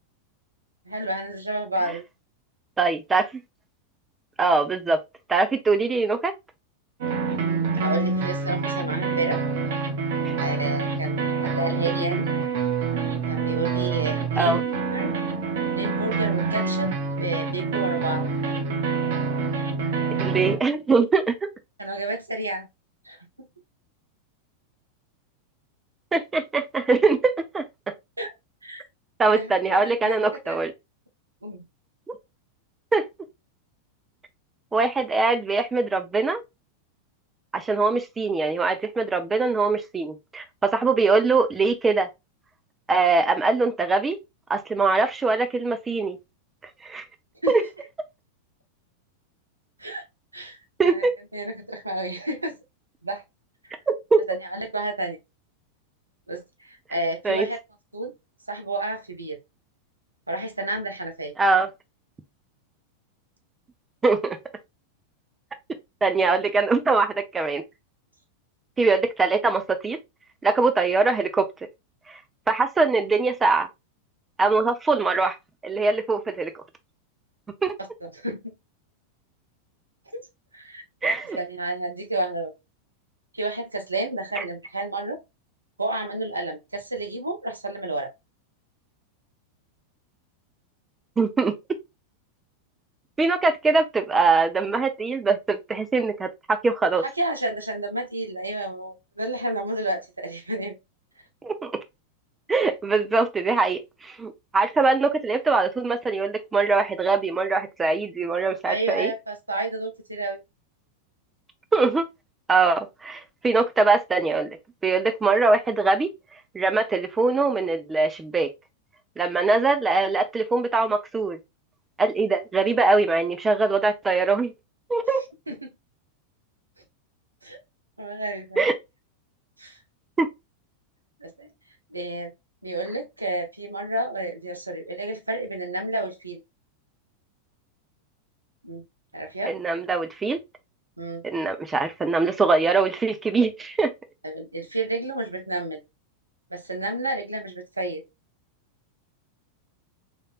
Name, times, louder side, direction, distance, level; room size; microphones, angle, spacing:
voice 1, 0.8-2.0 7.3-9.4 10.4-12.3 13.3-14.6 14.9-15.1 15.7-16.9 17.2-18.2 21.8-22.7 23.0-23.5 28.2-28.3 28.6-28.8 29.3-30.2 30.4-30.6 31.4-31.6 47.4-47.5 49.8-50.0 50.3-50.6 50.8-51.1 51.3-52.6 53.0-53.2 54.3-55.2 56.3-57.6 57.9-58.1 58.5-59.4 60.3-61.3 77.8-78.5 80.5-82.5 83.3-85.2 85.8-88.1 97.0-100.8 108.7-110.4 125.5-125.7 127.4-127.6 128.0-128.6 129.6-129.8 131.2-131.5 131.9-132.3 132.6-136.4 138.6-138.8 139.1-139.5 141.0-141.2 144.2-145.8 146.5-148.0, right 2 dB, 80° right, 0.8 m, -30 dB
voice 2, 2.8-3.3 4.4-5.0 5.3-6.3 10.2-10.4 12.0-12.2 14.4-14.6 20.2-21.5 26.1-27.6 29.2-30.7 32.9-33.0 34.7-36.4 37.5-42.1 42.9-44.2 44.5-46.2 46.8-47.0 47.5-47.6 50.8-51.1 53.9-54.2 57.2-57.5 61.4-61.7 64.0-64.4 66.0-67.1 67.3-67.6 68.8-70.0 70.4-71.4 72.1-72.2 72.5-73.7 74.4-75.4 75.6-76.6 77.6-77.7 81.0-81.4 84.4-84.5 91.2-91.5 93.2-97.0 101.4-101.7 102.5-109.1 111.7-112.0 112.5-114.5 114.8-116.1 116.5-118.5 119.2-121.4 122.0-124.5 124.9-125.2 128.6-128.7 130.2-130.3 139.5-140.4 141.2-143.9, right 3 dB, 15° right, 0.7 m, -22 dB
sound 1, 7.0-20.6, right 4 dB, 55° right, 0.9 m, -26 dB
4.2 x 3.3 x 2.4 m
figure-of-eight pair, 90°, 0 cm